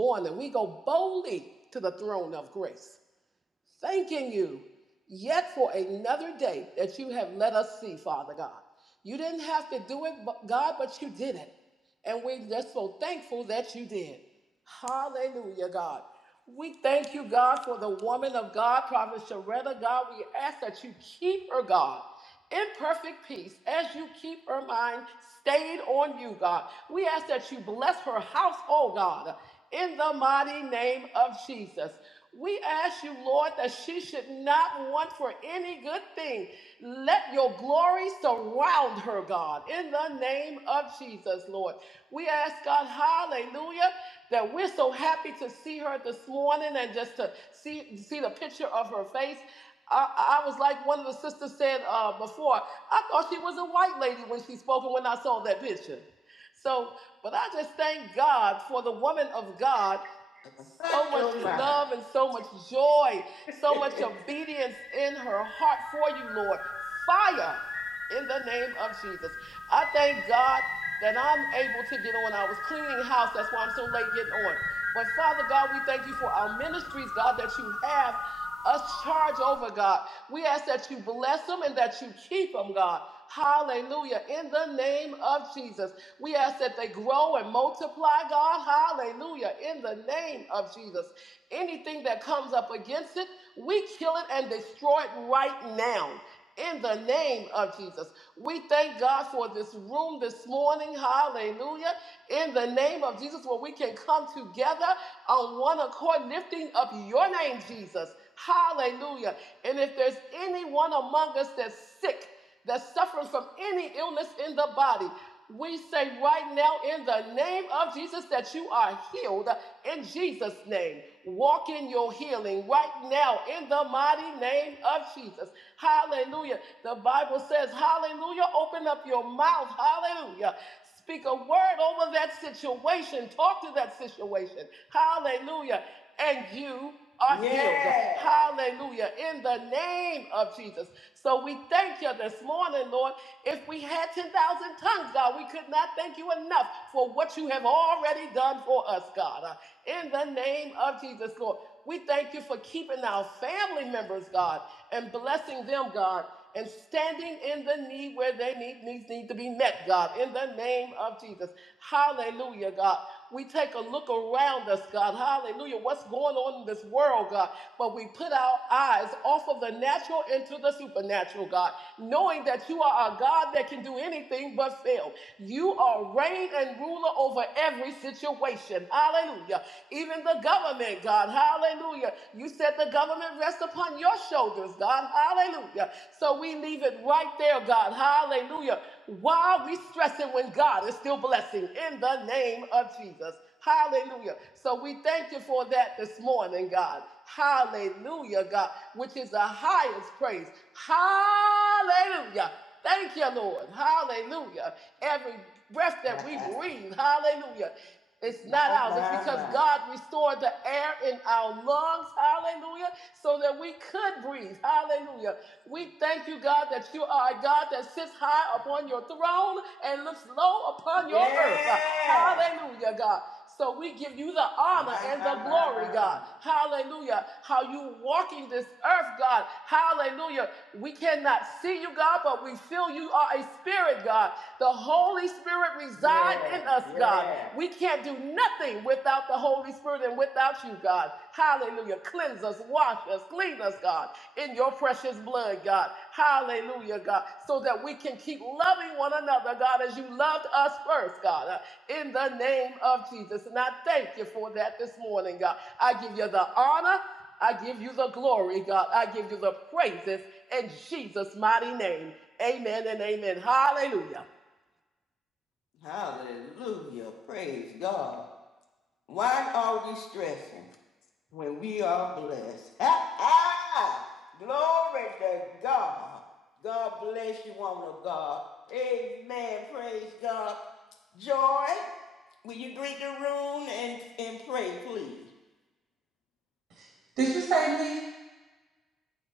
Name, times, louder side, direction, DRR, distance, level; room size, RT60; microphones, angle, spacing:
voice 1, 0.0-1.4 1.7-2.7 3.8-4.6 5.1-8.6 9.0-11.5 12.0-14.2 14.7-16.0 16.5-22.0 22.5-25.0 25.5-29.3 29.7-31.9 32.3-56.0 56.3-60.0 60.9-66.6 67.1-67.6 68.1-70.6 71.0-74.6 74.9-83.0 83.3-93.3 93.6-96.2 96.6-108.1 108.4-111.7 112.0-112.2 112.7-119.6 119.8-130.8 131.1-136.9 137.2-137.9 138.2-146.7 146.9-151.6 151.9-154.6 154.9-156.2 156.5-163.0 163.3-193.3 193.6-194.4 194.6-197.0 197.3-200.5 200.8-202.5 202.8-204.7 205.0-205.4 205.7-207.9 208.2-215.4 215.7-221.8 222.1-223.2 223.6-230.5 230.7-237.3 237.5-247.2 247.5-257.0 257.4-260.2 260.5-262.1 262.4-264.2, right 3 dB, 30° right, 11 dB, 0.4 m, -29 dB
voice 2, 60.6-61.8 63.7-64.1 137.3-138.3 206.1-206.5 208.5-209.6 221.0-222.4 224.9-226.0 236.0-236.6 236.9-237.5 265.8-268.3 269.1-270.7 271.3-274.0 274.4-276.2 276.6-278.4 278.7-280.6 281.1-281.9 282.4-285.3, left 6 dB, 85° left, 5 dB, 0.6 m, -30 dB
sound 1, 63.9-79.6, left 2 dB, 30° left, 0.6 m, -35 dB
voice 3, 287.2-288.0, right 3 dB, 85° right, -2 dB, 1.4 m, -26 dB
7.9 x 4.3 x 3.9 m, 1.2 s
cardioid pair, 90°, 0 cm